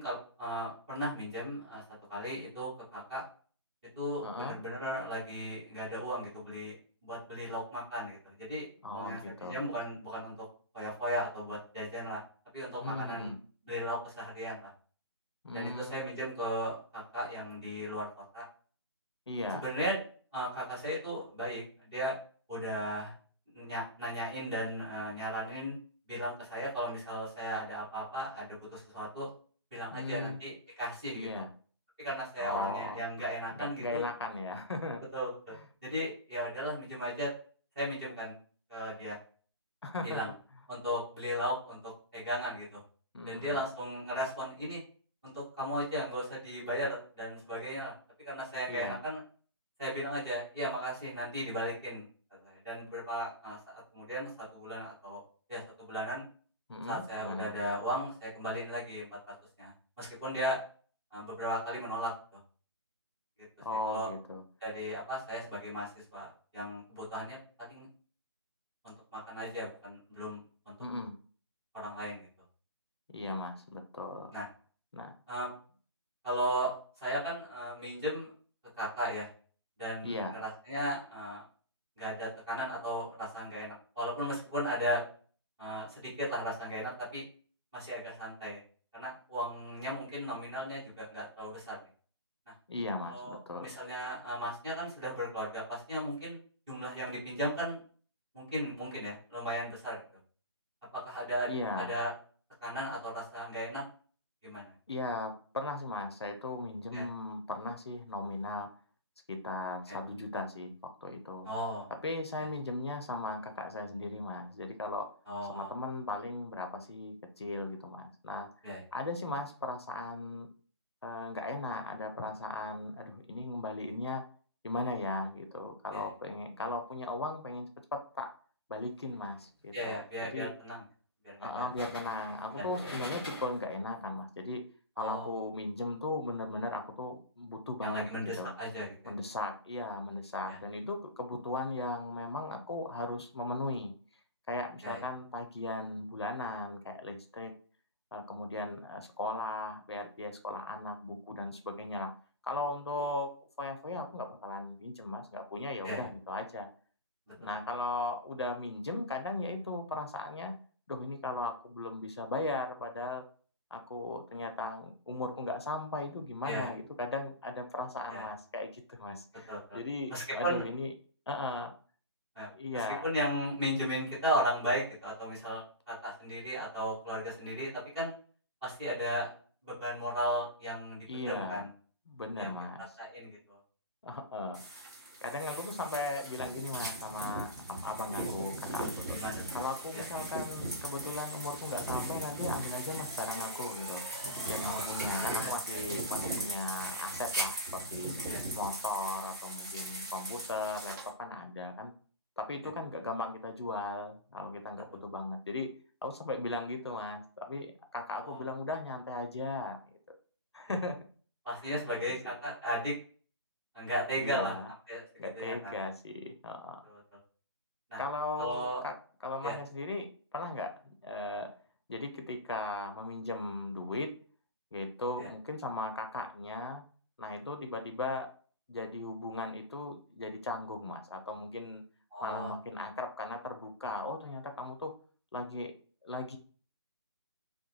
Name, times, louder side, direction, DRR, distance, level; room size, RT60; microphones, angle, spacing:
voice 1, 0.0-1.8 2.1-3.2 4.0-6.8 7.0-8.7 8.9-10.3 10.7-12.2 12.5-13.3 13.7-14.7 15.5-18.4 19.5-19.9 20.3-21.6 21.9-22.1 22.5-23.1 23.5-25.8 26.1-29.3 29.7-31.3 32.0-34.1 35.1-35.6 35.8-37.3 37.8-38.3 38.7-39.2 40.0-40.3 40.7-41.8 42.1-42.8 43.2-44.8 45.2-47.9 48.2-49.2 49.8-52.1 52.4-55.2 55.5-56.2 56.9-59.1 59.6-59.7 60.0-60.6 61.1-62.1 63.8-64.1 64.6-67.9 68.8-70.4 70.7-70.8 71.7-72.3 74.3-74.5 75.3-75.5 76.2-76.7 77.0-78.3 78.8-79.3 79.8-81.4 82.0-85.0 85.6-87.2 87.7-88.6 88.9-91.8 93.1-96.4 96.7-97.8 98.3-100.0 101.0-102.1 102.6-103.8 104.4-104.7 106.9-107.1 109.9-110.0 111.4-111.9 115.3-115.7 118.6-118.8 125.9-126.1 129.7-130.8 131.2-131.7 132.6-132.7 135.0-135.3 137.8-138.9 140.5-140.6 144.8-145.0 155.8-156.1 166.4-166.7 168.1-168.2 169.5-169.8 170.1-170.6 172.3-172.5 172.7-177.7 177.9-178.1 178.6-181.7 182.4-182.5 183.0-183.6 189.1-189.4 189.9-190.0 194.6-194.9 195.2-195.8 198.3-198.4 208.2-208.5 210.7-210.8 211.4-212.9 213.7-214.6 214.9-215.0 215.3-215.7 216.8-217.0 217.9-218.0 218.4-218.8 219.4-219.6 225.2-225.3 232.1-232.5, equal, 10° right, -11 dB, 0.9 m, -36 dB
voice 2, 4.2-4.6 8.8-9.6 12.8-13.4 15.4-16.0 19.3-19.6 29.9-30.4 31.1-31.5 32.4-33.0 33.5-35.0 35.5-35.6 39.8-40.2 43.1-43.6 48.7-49.0 56.7-57.6 63.6-64.4 70.8-71.2 73.1-74.3 74.9-75.1 80.0-80.4 92.7-93.7 101.5-102.0 104.9-108.7 109.3-110.7 111.0-111.5 112.0-115.1 115.5-118.5 118.9-120.5 121.0-124.2 124.6-128.3 128.7-130.0 130.3-130.5 131.4-134.6 135.0-138.1 138.4-138.5 139.0-143.9 144.5-147.5 148.1-152.1 152.4-156.7 157.4-160.5 160.9-163.2 163.7-170.9 171.3-171.7 172.5-173.1 181.1-181.6 182.1-182.8 184.0-184.8 185.2-189.2 189.5-194.0 194.5-198.1 198.5-201.9 202.4-205.7 206.0-209.8 210.5-211.0 211.6-212.0 214.2-214.7 215.2-216.8 218.0-218.9 219.2-221.5 221.9-224.1 224.7-226.8 227.2-228.3 228.7-231.8 232.2-234.9 235.3-235.7 236.0-236.4, left 2 dB, 65° left, 6 dB, 0.5 m, -37 dB
sound 1, 129.1-129.4 131.8-133.7 134.1-134.2, left 1 dB, 15° left, 0.9 m, -43 dB
sound 2, 184.5-201.1, right 1 dB, 40° right, 1.1 m, -38 dB
sound 3, 191.5-195.5, equal, 90° right, 0.8 m, -47 dB
2.3 x 2.1 x 3.0 m, 0.41 s
figure-of-eight pair, 155°, 15 cm